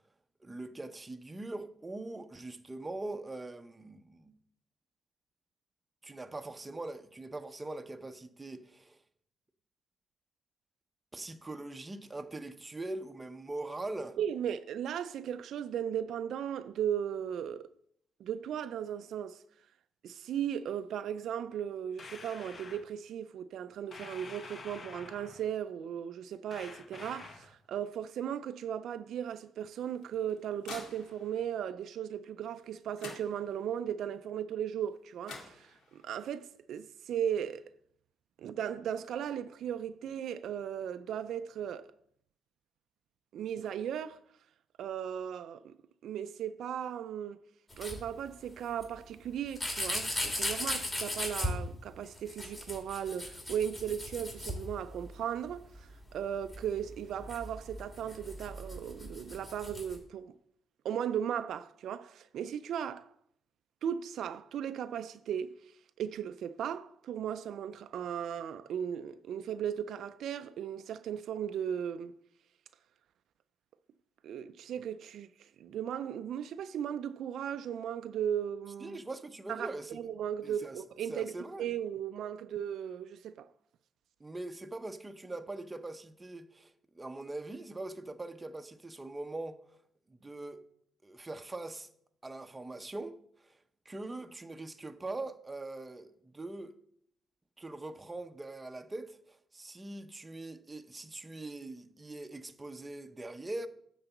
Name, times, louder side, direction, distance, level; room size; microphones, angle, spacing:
voice 1, 0.4-4.3 6.0-9.0 11.1-14.2 78.8-80.0 80.4-80.8 81.1-81.7 84.2-89.6 90.1-90.6 91.0-91.9 92.2-93.2 93.4-93.6 93.9-96.7 97.6-103.7, right 2 dB, 20° right, 0.7 m, -42 dB
voice 2, 14.2-17.7 18.2-19.4 20.0-37.6 38.4-41.9 43.3-44.2 44.8-45.7 46.0-47.4 47.8-60.3 60.8-63.1 63.8-65.6 66.0-72.1 74.2-79.0 79.5-81.3 81.6-83.5, right 9 dB, 70° right, 0.4 m, -37 dB
sound 1, 22.0-22.9 23.9-25.5 26.5-27.6, left 4 dB, 40° left, 0.9 m, -48 dB
sound 2, 29.8-31.4 32.6-32.7 33.0-33.8 34.9-35.0 35.2-36.1, left 3 dB, 80° left, 1.9 m, -48 dB
sound 3, 47.7-48.0 48.8-48.9 49.5-51.5 52.1-55.1 55.5-55.6 55.8-55.9 56.5-60.0, left 1 dB, 20° left, 2.5 m, -37 dB
9.6 x 3.9 x 7.0 m
cardioid pair, 90°, 0 cm